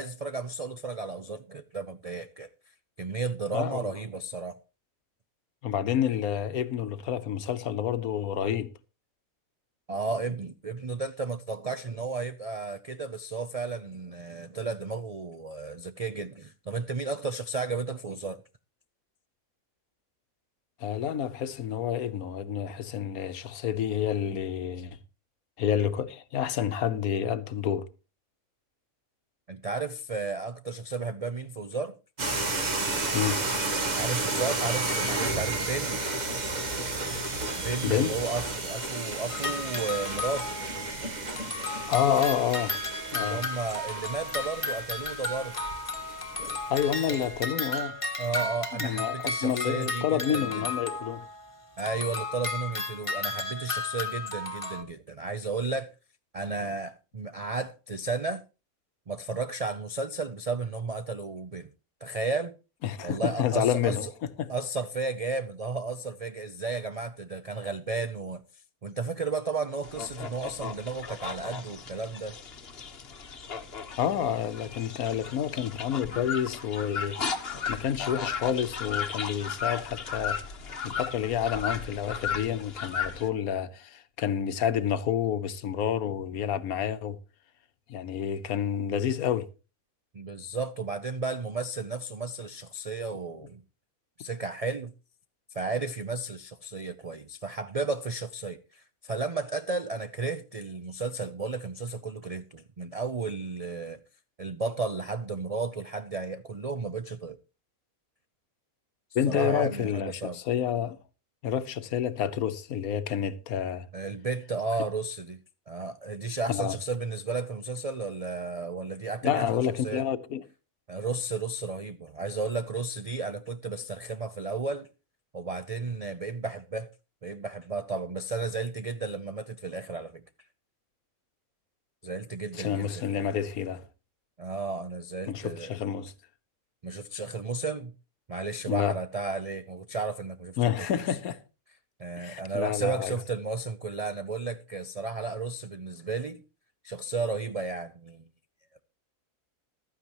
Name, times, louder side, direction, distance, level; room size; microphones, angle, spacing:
voice 1, 0.0-2.5 3.0-4.6 9.9-18.4 29.5-31.9 33.9-36.0 37.6-40.6 43.2-45.6 46.8-47.2 48.2-50.7 51.8-55.9 56.3-58.4 59.1-61.7 62.0-62.6 63.0-64.1 64.5-72.4 90.1-93.6 94.2-94.9 95.5-104.0 104.4-107.4 109.3-110.4 113.9-115.4 115.7-120.0 120.9-124.9 125.3-126.9 127.2-130.2 132.0-133.3 134.4-135.7 136.8-137.9 138.3-141.2 142.0-146.4 146.8-148.2, right 3 dB, 60° right, 0.4 m, -33 dB
voice 2, 3.5-3.9 5.6-8.7 20.8-25.0 25.6-27.9 33.1-33.4 37.8-38.2 41.9-42.8 43.1-43.4 46.7-48.0 48.7-51.2 62.8-64.5 74.0-77.2 77.7-80.4 80.8-87.2 87.9-89.5 109.1-111.0 111.4-113.9 116.5-116.8 119.2-120.4 132.5-133.9 135.3-136.1 138.7-139.0 140.6-141.4 142.2-143.2, left 9 dB, 80° left, 1.3 m, -29 dB
Washing Machine Spin, 32.2-47.4, right 2 dB, 30° right, 1.4 m, -32 dB
sound 1, 39.3-41.0 41.3-51.5 51.8-54.8, left 3 dB, 20° left, 1.6 m, -34 dB
animal farm castiadas, 69.8-83.3, left 6 dB, 45° left, 1.3 m, -36 dB
15.0 x 12.5 x 3.0 m
omnidirectional pair, 1.5 m